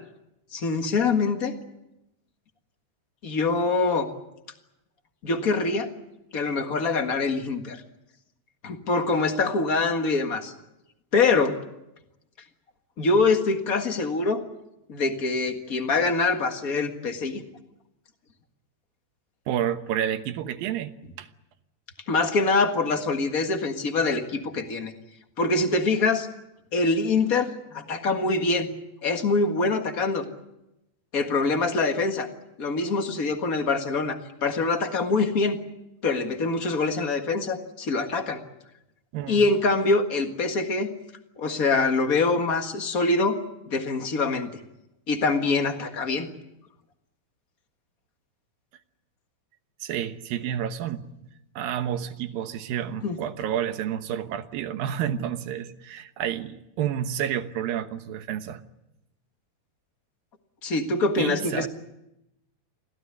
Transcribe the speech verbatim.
Sinceramente, yo, yo querría que a lo mejor la ganara el Inter, por cómo está jugando y demás. Pero yo estoy casi seguro de que quien va a ganar va a ser el P S G. ¿Por, por el equipo que tiene? Más que nada por la solidez defensiva del equipo que tiene. Porque si te fijas, el Inter ataca muy bien, es muy bueno atacando. El problema es la defensa. Lo mismo sucedió con el Barcelona. El Barcelona ataca muy bien, pero le meten muchos goles en la defensa si lo atacan. Uh-huh. Y en cambio, el P S G, o sea, lo veo más sólido defensivamente. Y también ataca bien. Sí, sí, tienes razón. Ambos equipos hicieron cuatro goles en un solo partido, ¿no? Entonces hay un serio problema con su defensa. Sí, ¿tú qué opinas?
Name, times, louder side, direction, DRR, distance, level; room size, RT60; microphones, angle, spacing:
voice 1, 0.5-1.5 3.2-4.1 5.2-5.9 6.3-7.8 8.6-10.5 11.1-11.5 13.0-14.4 14.9-17.4 22.1-24.9 25.4-26.3 26.7-28.7 29.0-30.2 31.1-32.3 32.6-35.6 36.0-38.4 39.3-40.9 41.4-43.4 43.7-44.5 45.1-46.3 53.0-53.2 60.6-61.7, left 3 dB, 45° left, 6 dB, 1.2 m, -24 dB
voice 2, 19.5-21.3 39.1-39.5 49.8-51.0 51.6-58.6 61.2-61.7, right 10 dB, 75° right, 10 dB, 2.9 m, -30 dB
25.5 x 16.5 x 9.8 m, 0.89 s
omnidirectional pair, 4.3 m